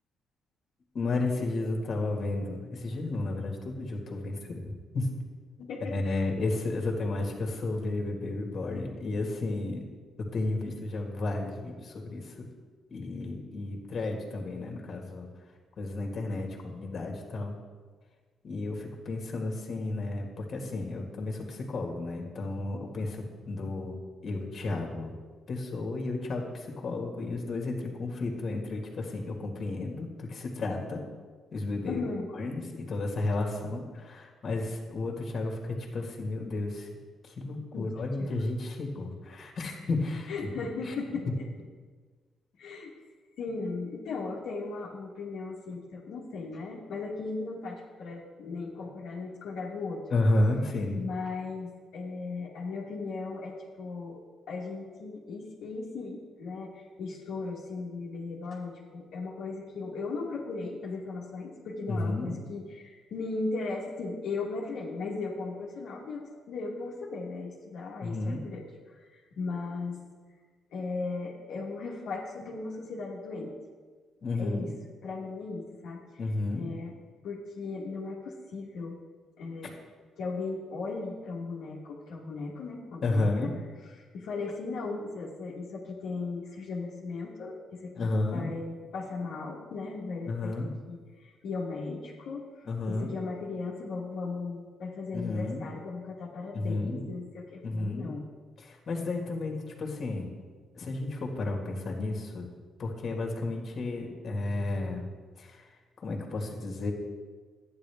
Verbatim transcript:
Mano, esses dias eu tava vendo. Esses dias não, na verdade, todo dia eu tô vendo. É, esse- essa temática sobre bebê reborn. E assim, eu tenho visto já vários vídeos sobre isso. E, e thread também, né? No caso, coisas na internet, comunidade e tal. E eu fico pensando assim, né? Porque assim, eu também sou psicólogo, né? Então eu penso do eu, Thiago, pessoa, e eu, Thiago, psicólogo, e os dois entram em conflito entre, tipo assim, eu compreendo do que se trata, os bebês Uhum. reborns e toda essa relação, mas o outro Thiago fica tipo assim, meu Deus, que loucura, olha onde a Pensativo. gente chegou. Sim, então, eu tenho uma, uma opinião assim, que eu não sei, né? Mas aqui a gente não tá, tipo, pra nem concordar nem discordar do outro. Aham, sim. Mas é, a minha opinião é, tipo, a gente, esse, esse, né, estouro, assim, de bebê reborn, tipo, é uma coisa que eu, eu não procurei as informações, porque não é uma coisa Uhum. que me interessa, assim, eu brasileira, mas eu, como profissional, devo, devo saber, né? Estudar e estar por Uhum. dentro. Mas é, é um reflexo de uma sociedade doente. É Uhum. isso, pra mim é isso, sabe? Uhum. É, porque não é possível é, que alguém olhe para um boneco, que é um boneco, né? Uma boneca, Aham. e fale assim, não, isso isso aqui tem certidão de nascimento, isso aqui Aham. vai passar mal, né? Vai, vai ter Aham. que ir ao médico, isso aqui é Aham. uma criança, vamos, vamos, vai fazer Uhum. aniversário, vamos cantar parabéns, Uhum. não sei o que. Uhum. Não. Mas daí também, tipo assim, se a gente for parar pra pensar nisso, porque é basicamente, é, como é que eu posso dizer?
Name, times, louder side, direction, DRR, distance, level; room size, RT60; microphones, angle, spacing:
voice 1, 0.9-5.1 5.8-9.8 10.2-12.5 12.9-15.3 15.8-17.5 18.4-24.0 24.2-25.1 25.5-31.0 31.5-32.0 32.3-36.9 37.2-40.5 40.8-40.9 50.1-51.1 61.9-62.3 68.0-68.4 74.2-74.7 76.2-76.7 79.6-79.7 83.0-83.5 88.0-88.5 90.3-90.7 92.7-93.1 95.1-95.6 96.5-97.0 97.6-98.1 98.6-100.3 100.7-102.5 102.8-105.1 105.4-105.7 106.0-106.9, left 2 dB, 50° left, 1 dB, 2.1 m, -32 dB
voice 2, 5.6-6.2 31.9-32.3 37.7-37.9 38.2-38.3 40.3-41.3 42.6-42.9 43.4-50.1 50.7-54.2 54.5-70.0 70.7-73.5 74.3-74.7 75.0-76.2 76.5-77.0 77.2-79.0 79.4-79.7 80.2-83.5 83.8-98.2, left 3 dB, 75° left, -5 dB, 1.5 m, -37 dB
12.0 x 9.5 x 3.5 m, 1.4 s
cardioid pair, 90°, 0 cm